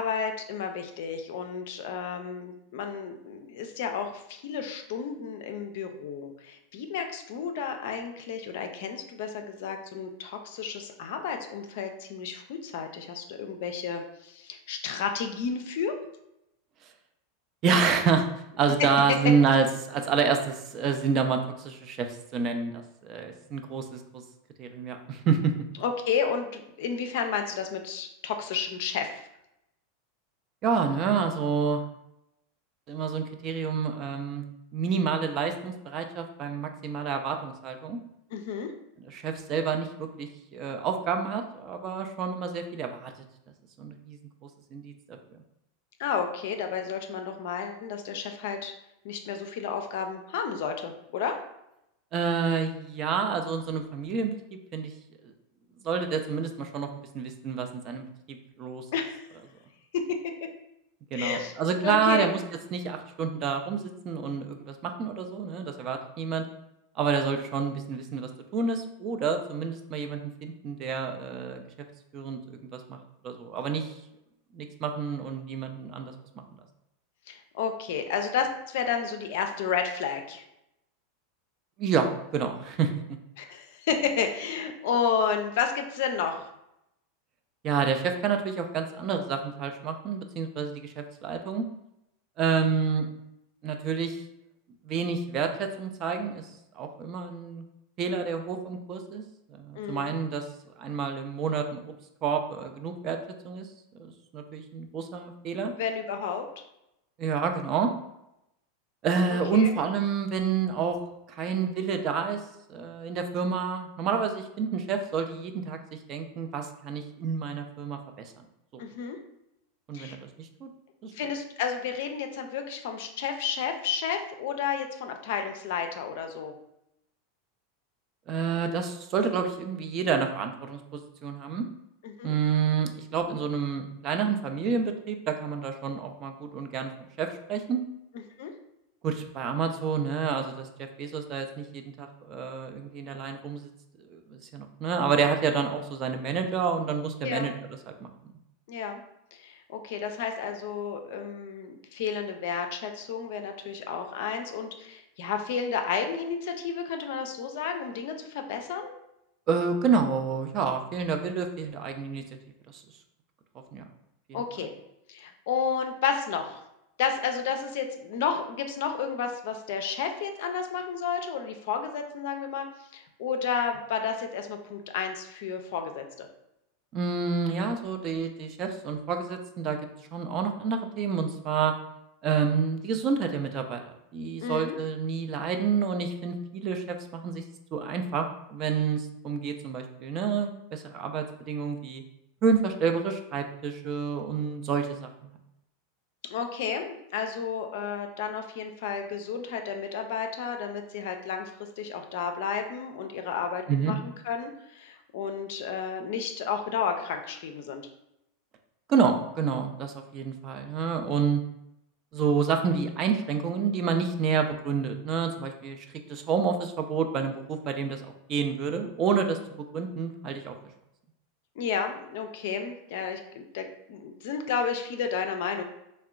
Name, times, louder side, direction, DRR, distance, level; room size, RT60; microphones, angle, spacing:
voice 1, 0.0-16.0 19.1-19.2 25.8-29.3 38.3-38.7 46.0-48.7 49.0-51.4 58.9-59.3 59.9-60.2 61.1-61.5 61.8-62.3 77.3-80.4 83.4-86.5 99.8-100.1 105.8-106.5 109.3-109.7 118.8-119.2 119.9-120.2 121.1-126.5 132.0-132.3 138.4-138.5 147.2-147.5 148.7-149.0 149.4-158.9 164.3-164.7 165.1-166.6 167.0-172.7 172.9-176.3 184.4-184.8 196.3-201.5 201.8-207.8 221.6-225.6, left 7 dB, 60° left, 5 dB, 0.3 m, -31 dB
voice 2, 17.6-18.3 18.6-22.7 23.0-24.2 24.6-25.5 30.6-31.8 32.9-34.4 34.7-38.0 39.0-39.9 40.2-43.1 43.8-44.2 44.7-45.2 52.1-54.3 54.7-54.9 55.8-56.9 57.1-58.9 61.1-62.4 62.7-66.4 67.0-71.6 72.1-72.4 72.7-73.0 73.2-73.9 74.5-76.1 81.8-82.9 87.6-91.6 92.4-93.1 93.6-94.2 94.9-96.4 96.8-97.6 98.0-99.2 99.5-100.4 100.8-101.9 102.2-103.2 103.4-103.7 103.9-105.7 107.2-107.9 109.0-111.0 111.3-112.4 112.7-118.3 118.7-118.8 119.9-120.7 121.0-121.1 128.3-131.7 132.2-136.9 137.2-137.8 139.0-143.7 144.1-147.5 147.9-148.1 159.5-162.2 162.7-162.8 163.7-163.8 164.3-164.4 176.9-179.8 180.1-181.7 182.2-183.8 184.1-187.4 187.7-192.0 192.4-195.3 203.7-203.9 208.9-211.4 212.1-220.5, right 6 dB, 40° right, 6 dB, 0.3 m, -28 dB
3.5 x 2.1 x 2.3 m, 0.83 s
hypercardioid pair, 90°, 0 cm